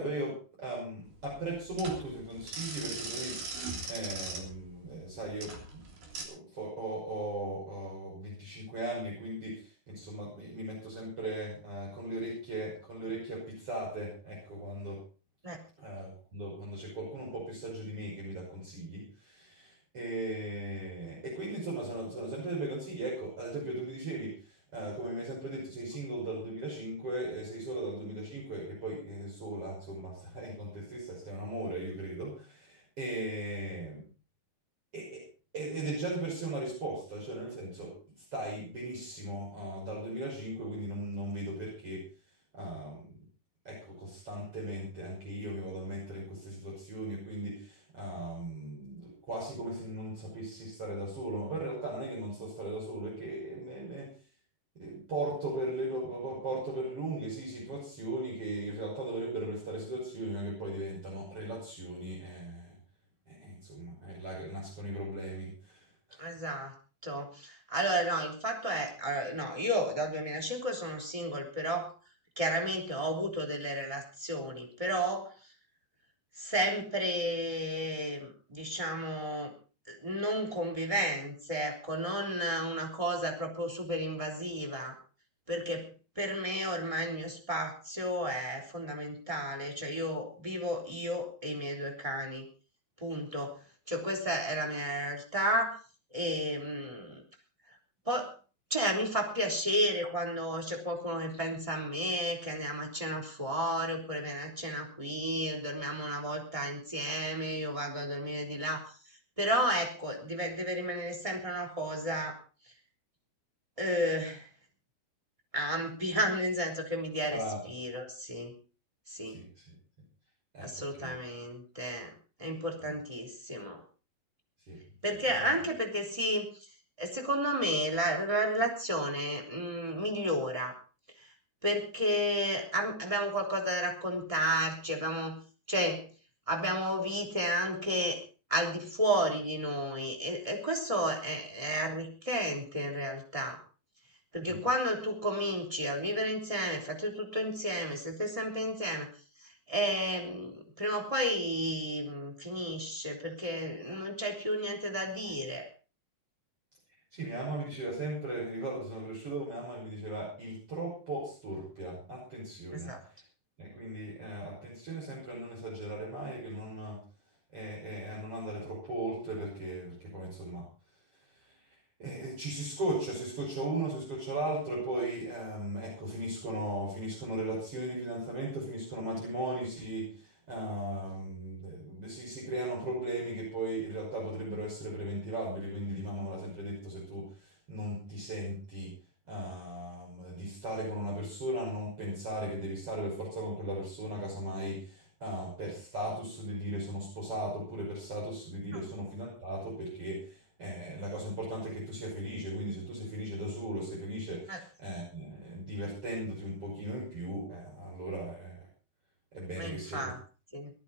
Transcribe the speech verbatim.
Io um, apprezzo molto i tuoi consigli perché eh, sai, io ho, ho, ho venticinque anni, quindi insomma mi, mi metto sempre eh, con le orecchie, con le orecchie appizzate, ecco, quando, Eh, eh, quando, quando c'è qualcuno un po' più saggio di me che mi dà consigli. E, e quindi insomma sono, sono sempre dei bei consigli. Ecco, ad esempio tu mi dicevi, eh, come mi hai sempre detto, sei single dal duemilacinque, eh, sei sola dal duemilacinque, che poi eh, sola, insomma, stai con te stessa, stai un amore, io credo. E, e- ed è già di per sé una risposta, cioè nel senso stai benissimo eh, dal duemilacinque, quindi non, non vedo perché, ehm, ecco, costantemente anche io mi vado a mettere in queste situazioni e quindi ehm, quasi come se non sapessi stare da solo, ma poi in realtà non è che non so stare da solo, è che me, me- eh, porto per le, porto per lunghe, sì, situazioni che in realtà dovrebbero restare situazioni, ma che poi diventano relazioni, e, e, insomma, è là che nascono i problemi. esatto. Allora, no, il fatto è, allora, no, io dal duemilacinque sono single, però chiaramente ho avuto delle relazioni, però sempre, diciamo, non convivenze, ecco, non una cosa proprio super invasiva, perché per me ormai il mio spazio è fondamentale, cioè io vivo io e i miei due cani, punto. Cioè questa è la mia realtà e mm, poi, cioè, mi fa piacere quando c'è qualcuno che pensa a me, che andiamo a cena fuori, oppure viene a cena qui, o dormiamo una volta insieme, io vado a dormire di là. Però ecco, deve, deve rimanere sempre una cosa eh, ampia, nel senso che mi dia Ah, respiro, sì, sì, sì, sì, sì. Eh, perché assolutamente, è importantissimo. sì, sì, Perché, anche no. perché si, eh, secondo me la, la relazione mm, migliora perché am- abbiamo qualcosa da raccontarci, abbiamo, cioè, abbiamo vite anche al di fuori di noi e, e questo è, è arricchente in realtà. Perché Mm. quando tu cominci a vivere insieme, fate tutto insieme, siete sempre insieme, ehm, prima o poi mm, finisce perché non c'è più niente da dire. Sì, mia mamma mi diceva sempre, mi ricordo, sono cresciuto con mia mamma e mi diceva il troppo storpia, attenzione. Esatto. E quindi eh, attenzione sempre a non esagerare mai, che non, e, e a non andare troppo oltre perché, perché poi insomma eh, ci si scoccia, si scoccia uno, si scoccia l'altro e poi ehm, ecco, finiscono, finiscono relazioni di fidanzamento, finiscono matrimoni, si, ehm, eh, si, si creano problemi che poi in realtà potrebbero essere preventivabili, quindi di mamma me l'ha sempre detto, se tu non ti senti ehm, di stare con una persona, non pensare che devi stare per forza con quella persona, casomai eh, per status di dire sono sposato oppure per status di dire sono fidanzato, perché eh, la cosa importante è che tu sia felice, quindi se tu sei felice da solo, sei felice Eh, eh, divertendoti un pochino in più, eh, allora eh, è ma bene che sia così. infatti.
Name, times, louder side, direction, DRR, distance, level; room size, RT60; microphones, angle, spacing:
voice 1, 0.0-3.4 3.9-5.8 6.3-15.0 15.8-24.3 24.7-34.0 34.9-35.2 35.5-37.9 38.3-42.1 42.5-43.2 43.6-54.1 54.7-62.7 63.3-65.8 66.2-66.3 117.3-117.6 119.3-119.6 120.5-120.7 121.0-121.2 122.8-122.9 124.7-124.8 125.3-125.5 144.4-144.6 157.1-162.9 163.6-167.0 167.5-170.6 172.0-188.9 189.3-208.6 209.3-210.1, right 1 dB, 40° right, -3 dB, 6.9 m, -37 dB
sound 1, 1.1-6.2, right 3 dB, 70° right, 5.0 m, -40 dB
voice 2, 66.2-66.7 67.0-71.9 72.4-75.3 76.4-79.5 79.9-84.9 85.5-85.9 86.1-92.5 93.0-93.6 93.9-95.8 96.1-97.2 98.1-98.3 98.7-108.8 109.4-112.4 113.8-114.4 115.5-117.4 117.7-118.5 119.1-119.4 120.6-122.1 122.4-123.8 125.0-126.5 127.0-130.7 131.6-135.4 135.7-136.1 136.5-138.2 138.5-143.6 144.3-149.1 149.4-155.7 162.7-163.0 198.7-198.9 204.5-204.6 209.6-210.2 210.5-210.7, equal, 10° right, 1 dB, 3.1 m, -32 dB
18.5 x 13.5 x 4.1 m, 0.35 s
omnidirectional pair, 4.2 m